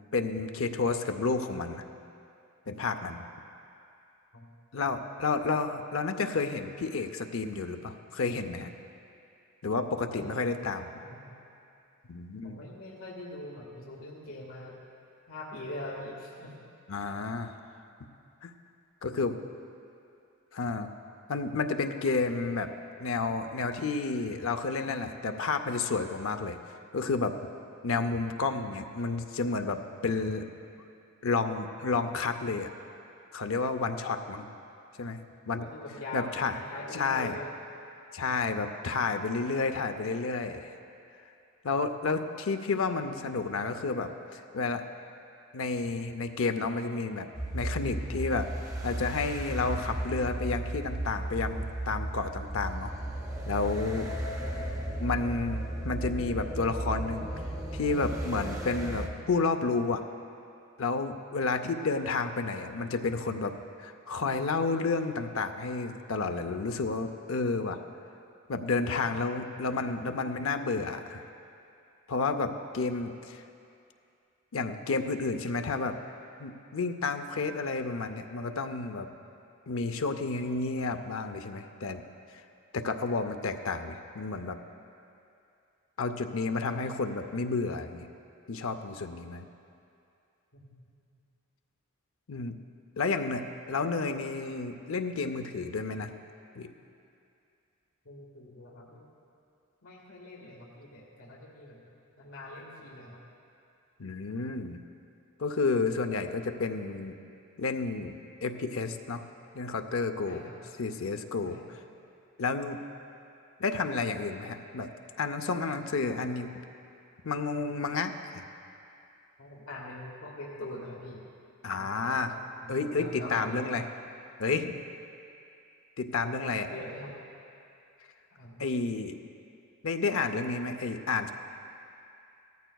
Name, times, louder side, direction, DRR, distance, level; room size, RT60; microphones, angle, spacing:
voice 1, 0.1-1.8 2.7-3.2 4.7-8.7 9.6-10.9 12.1-12.6 16.9-17.5 18.4-18.5 19.0-19.4 20.5-20.9 21.3-22.7 23.0-26.6 26.9-27.3 27.8-30.5 31.2-32.7 33.3-34.5 35.0-35.2 35.5-35.7 36.1-36.6 36.9-37.4 38.1-40.7 41.6-44.8 45.5-47.3 47.5-48.5 48.8-52.9 53.5-54.1 55.0-57.3 57.7-60.0 60.8-63.5 63.8-67.8 68.5-71.2 72.1-73.4 74.5-75.9 76.4-79.1 79.7-82.0 82.7-84.6 86.0-88.1 88.5-89.4 92.3-92.5 93.0-93.4 93.7-96.1 96.6-96.7 104.0-104.8 105.4-107.2 107.6-108.2 108.4-109.2 109.5-110.4 110.8-111.6 112.4-112.8 113.6-114.9 115.2-116.6 117.2-118.4 121.6-122.3 122.7-123.8 124.4-124.8 126.0-126.7 128.6-129.2 129.8-131.3, left 4 dB, 70° left, 7 dB, 0.6 m, -31 dB
voice 2, 10.1-10.6 11.0-11.3 12.4-14.8 15.3-16.6 35.6-37.5 54.5-54.9 90.5-90.9 98.0-99.1 99.8-101.8 102.2-103.2 110.2-110.6 111.5-111.6 119.4-121.3 121.7-123.8 126.4-127.1 128.4-128.7, left 1 dB, 90° left, -3 dB, 1.6 m, -43 dB
sound 1, 47.3-59.1, right 1 dB, 15° right, 0.8 m, -35 dB
17.5 x 13.5 x 2.3 m, 2.6 s
head